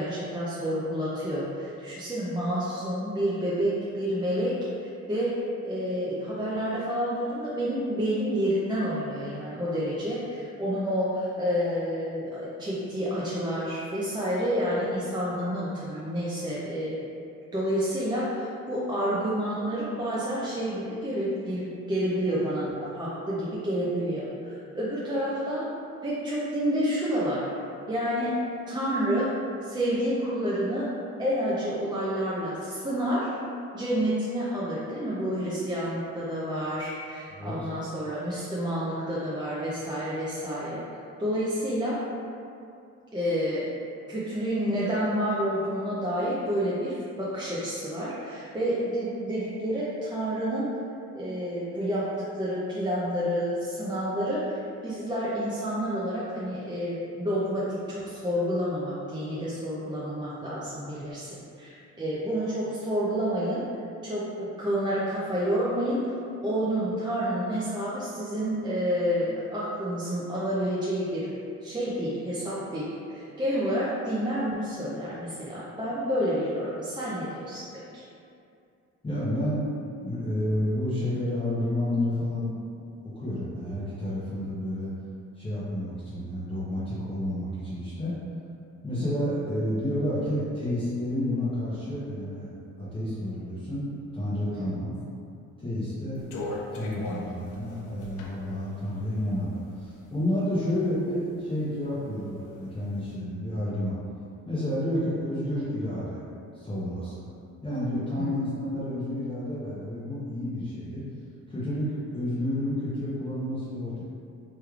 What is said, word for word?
gerçekten sorgulatıyor. Düşünsene masum bir bebek, bir melek ve, eee, haberlerde falan duyduğumda benim beynim yerinden oynuyor yani o derece. Onun o, eee, a çektiği acılar vs. yani insanlığını mı tanıyayım neyse, eee, dolayısıyla bu argümanları bazen şey gibi gelebil gelebiliyor bana, haklı gibi gelebiliyor. Öbür taraftan pek çok dinde şu da var, yani Tanrı sevdiği kullarını en acı olaylarla sınar, cennetine alır, değil mi? Bu Hristiyanlıkta da var, Evet. ondan sonra Müslümanlıkta da var vs. vs. Dolayısıyla eee, kötülüğün neden var olduğuna dair böyle bir bakış açısı var ve de dedikleri Tanrı'nın, eee, bu yaptıkları planları, sınavları bizler insanlar olarak, hani, eee, dogmatik çok sorgulamamak, dini de sorgulamamak lazım bilirsin. Eee, bunu çok sorgulamayın, çok bu konulara kafa yormayın. Onun, Tanrı'nın hesabı sizin, eee, aklınızın alabileceği bir şey değil, hesap değil. Genel olarak dinler bunu söyler mesela. Ben böyle biliyorum. Sen ne diyorsun peki? Ya ben e, bu şeyleri, argümanları falan okuyorum. Yani her iki tarafı da böyle şey yapmamak için, yani dogmatik olmamak için işte. Mesela e, diyorlar ki teistlerin buna karşı, yani ateist mi oluyorsun? Tanrı tanımaz. Teistler Tanrı tanır. Yani e, Allah'a, Tanrı'ya inanan. Onlar da şöyle bir şey cevap veriyorlar, böyle kendi işlerinde bir argüman. Mesela diyor ki özgür irade savunması. Yani diyor Hı Tanrı hı. insanlara özgür irade verdi ve bu iyi bir şeydir. Kötülük, özgürlüğün kötüye kullanılmasıyla ortaya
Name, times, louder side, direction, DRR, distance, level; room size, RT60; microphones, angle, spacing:
voice 1, 0.0-5.4 5.6-16.9 17.5-25.7 26.0-27.5 27.9-28.4 28.7-29.3 29.6-30.9 31.2-33.4 33.7-40.8 41.2-42.0 43.1-43.7 44.1-50.7 51.1-52.1 52.4-63.6 64.0-66.0 66.4-71.4 71.6-77.7 77.9-78.0 89.0-89.1 94.6-94.9 104.9-105.0 108.2-108.5, equal, 15° right, -8 dB, 0.5 m, -29 dB
voice 2, 79.0-82.5 83.0-84.9 85.4-88.2 88.8-93.9 94.1-94.9 95.6-104.0 104.5-106.2 106.5-107.2 107.6-111.0 111.5-114.0, left 1 dB, 15° left, -10 dB, 0.8 m, -30 dB
sound 1, 96.2-100.1 100.6-101.6 101.9-102.9, left 2 dB, 85° left, 0.5 m, -39 dB
3.2 x 3.1 x 2.4 m, 2.5 s
cardioid pair, 90°, 30 cm